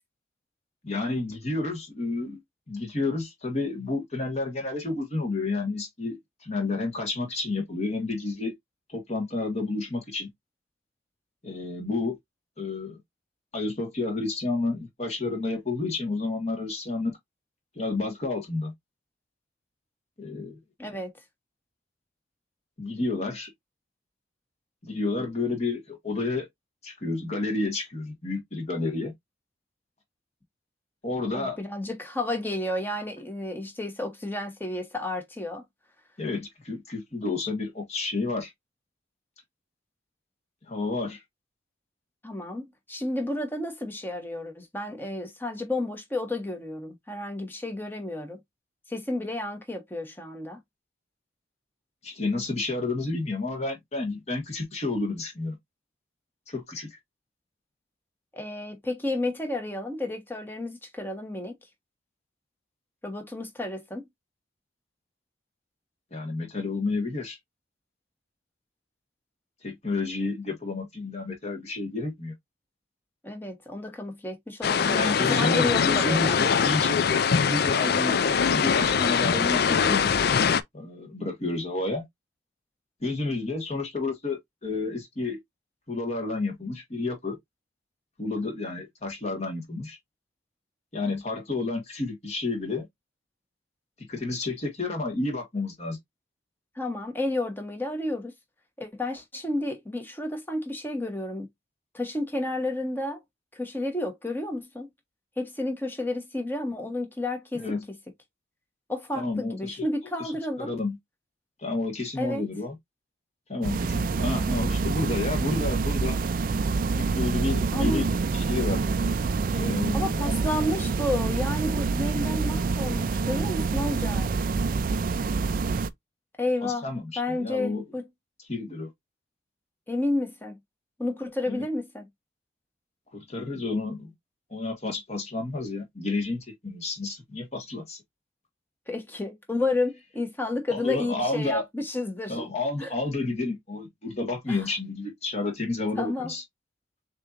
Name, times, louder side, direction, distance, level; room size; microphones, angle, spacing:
voice 1, 0.8-2.4 2.7-8.5 8.9-10.3 11.4-12.2 12.6-13.0 13.5-17.2 17.7-18.7 20.2-20.6 22.8-23.5 24.8-26.5 26.8-29.1 31.0-31.6 36.2-38.5 40.6-41.2 52.0-55.6 56.5-57.0 66.1-67.4 69.6-72.3 74.8-80.1 80.7-82.0 83.0-85.4 85.9-87.4 88.2-90.0 90.9-92.9 94.1-96.0 107.5-107.8 109.1-109.9 110.2-110.3 110.6-111.0 111.6-112.7 113.5-116.2 116.9-118.1 118.3-118.8 119.5-120.3 126.6-127.8 128.5-128.9 131.5-131.6 133.1-134.1 134.5-138.0 140.7-141.6 142.3-146.4, left 3 dB, 35° left, 1.6 m, -30 dB
voice 2, 20.8-21.1 31.3-35.6 42.2-48.4 48.9-50.6 58.3-61.6 63.0-64.0 73.2-76.4 96.7-98.3 98.8-101.5 101.9-103.2 103.5-104.9 105.4-107.7 108.9-110.7 112.2-112.4 117.7-118.0 119.9-124.4 126.4-126.9 127.2-128.1 129.9-130.6 131.0-132.1 138.9-142.5 142.8-142.9 144.5-144.6 145.9-146.3, left 2 dB, 10° left, 1.1 m, -31 dB
sound 1, 74.6-80.6, left 6 dB, 55° left, 0.4 m, -23 dB
sound 2, 113.6-125.9, right 4 dB, 45° right, 0.3 m, -27 dB
6.5 x 2.9 x 2.5 m
head